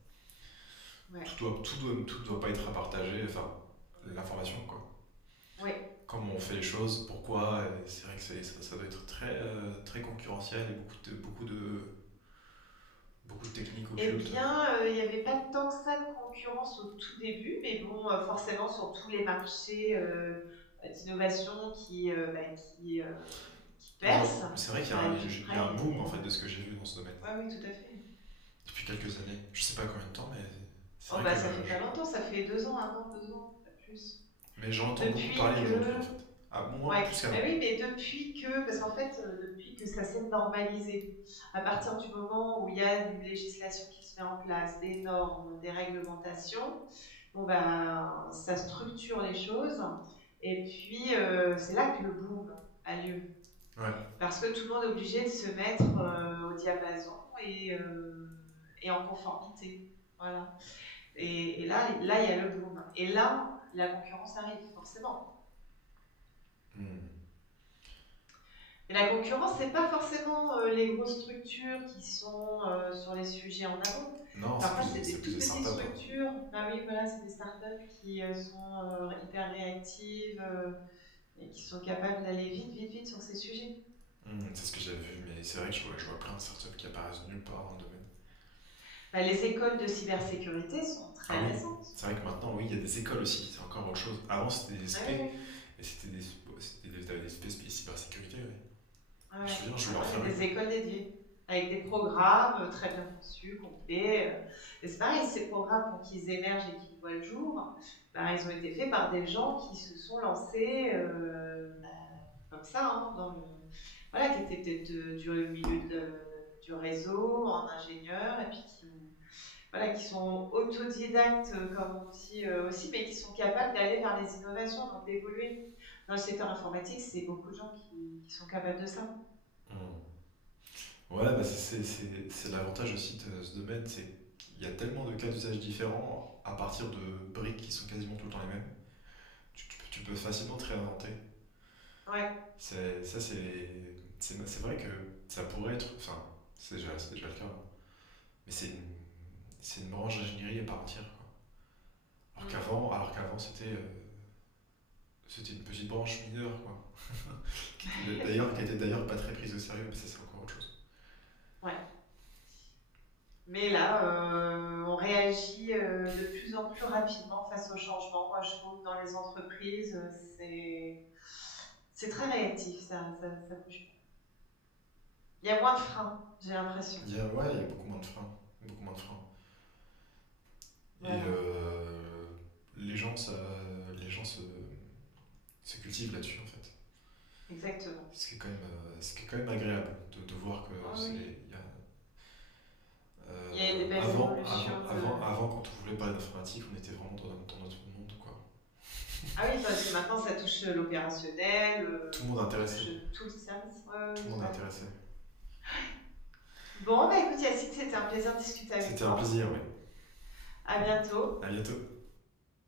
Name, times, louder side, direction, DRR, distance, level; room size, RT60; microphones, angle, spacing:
voice 1, 0.2-3.5 3.9-4.8 5.4-5.7 6.1-11.9 12.3-13.0 13.2-14.5 23.2-23.6 24.0-27.2 28.4-30.7 31.0-31.8 34.6-36.1 36.5-37.4 53.8-53.9 66.7-67.1 67.8-68.0 74.3-75.9 84.2-89.2 91.2-91.6 91.9-98.6 99.4-100.4 115.6-116.0 121.8-121.9 129.7-130.0 130.6-134.0 134.4-138.7 139.0-141.1 141.6-142.1 142.6-145.0 145.3-146.2 146.6-147.6 147.9-148.2 148.5-149.3 149.6-151.2 152.3-154.2 155.3-160.7 161.0-161.3 161.7-161.8 162.3-162.4 166.0-166.5 166.7-166.9 177.0-178.3 178.6-179.2 179.5-179.6 181.0-182.3 182.7-184.8 185.6-186.6 187.3-187.6 188.1-191.7 192.2-192.6 193.2-198.4 198.8-200.1 202.1-202.9 204.2-204.9 206.5-207.0 208.1-209.6 210.0-210.5 211.4-211.8, right 2 dB, 65° right, 0 dB, 0.6 m, -39 dB
voice 2, 13.6-22.5 22.8-23.4 23.8-24.5 24.9-26.2 27.2-28.0 31.1-33.4 33.9-34.1 34.6-34.7 35.0-36.1 36.9-37.0 37.3-41.0 41.3-49.9 50.4-52.5 52.8-53.2 54.2-58.5 58.8-59.7 60.2-64.6 64.9-65.2 68.5-74.1 74.4-75.7 76.0-77.8 78.0-81.1 81.4-83.7 88.8-91.7 94.9-95.4 99.3-99.6 99.8-101.0 101.5-112.2 112.5-125.5 125.8-129.1 142.1-142.2 152.4-152.6 157.8-158.2 161.6-161.8 163.5-171.7 172.0-173.8 175.4-176.1 176.4-177.0 181.0-181.3 187.5-188.0 190.8-191.2 193.5-195.3 199.4-202.2 202.7-204.5 205.6-205.9 206.7-209.2 210.3-211.3, left 1 dB, 60° left, -1 dB, 0.7 m, -35 dB
2.7 x 2.2 x 2.9 m, 0.73 s
head